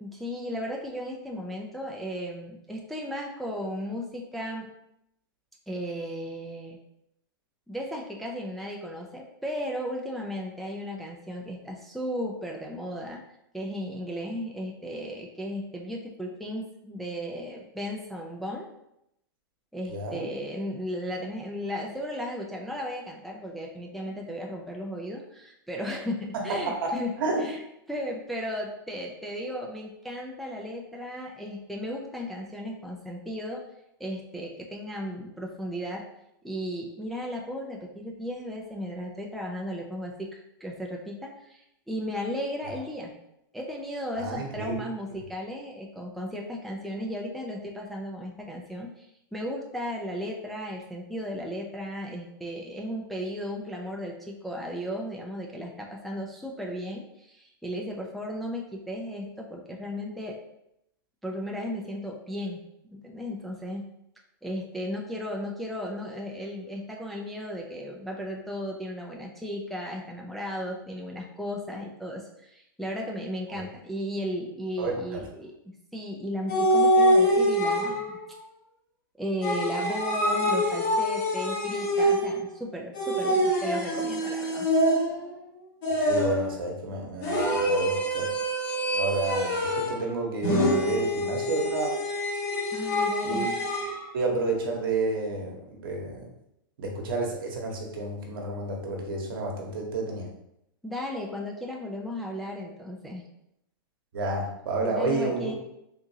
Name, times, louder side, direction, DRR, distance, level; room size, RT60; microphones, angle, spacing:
voice 1, 0.0-4.7 5.7-6.8 7.7-13.2 13.5-18.7 19.7-27.6 27.9-33.6 34.0-36.1 36.4-43.1 43.5-49.1 49.3-60.4 61.2-62.6 63.0-63.8 64.4-75.5 75.9-78.2 79.2-84.7 92.7-93.5 100.8-103.2 104.8-105.6, equal, ahead, -1 dB, 0.3 m, -35 dB
voice 2, 19.9-20.3 26.3-26.9 27.2-27.4 44.2-44.8 73.5-73.6 74.8-74.9 86.1-88.3 88.9-91.9 93.2-93.5 94.1-96.3 96.8-100.3 104.1-105.5, right 2 dB, 70° right, 0 dB, 1.0 m, -30 dB
sound 1, 76.5-78.2 79.4-82.5 83.0-85.3 85.8-86.5 87.2-90.0 90.4-94.0, equal, 45° left, 1.0 m, -25 dB
3.6 x 2.8 x 2.7 m, 0.81 s
hypercardioid pair, 130°, 12 cm